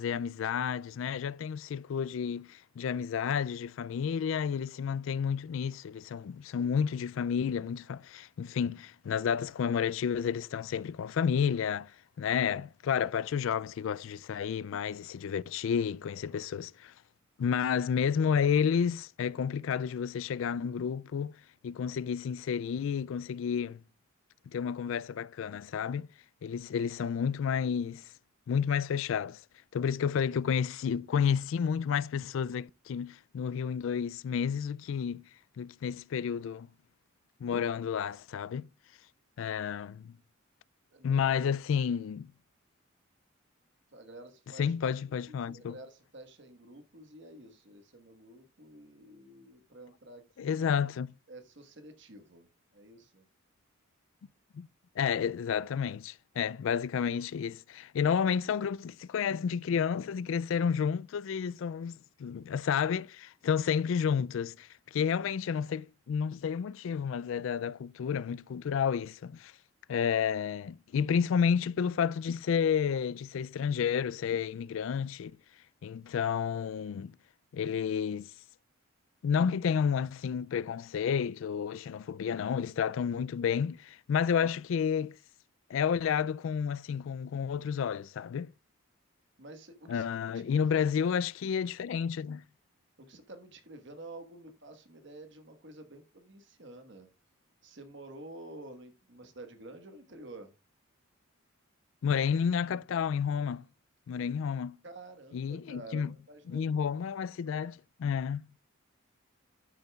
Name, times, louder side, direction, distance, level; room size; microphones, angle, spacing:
voice 1, 0.0-16.9 17.4-21.4 21.6-23.8 24.5-26.1 26.4-28.1 28.5-29.4 29.7-35.3 35.6-36.7 37.4-38.7 39.4-40.2 41.0-42.3 44.6-45.8 50.4-51.1 54.5-54.7 55.0-69.5 69.9-75.3 75.8-77.2 77.5-78.3 79.2-85.2 85.7-88.5 89.9-92.4 102.0-103.6 104.1-104.8 105.3-106.1 106.5-108.5, left 7 dB, 65° left, 0.3 m, -31 dB
voice 2, 40.9-41.9 43.9-50.7 51.3-53.3 89.4-90.9 93.0-97.1 97.6-100.5 104.8-106.8 107.4-107.7, right 2 dB, 55° right, 1.4 m, -50 dB
12.5 x 6.7 x 2.3 m
head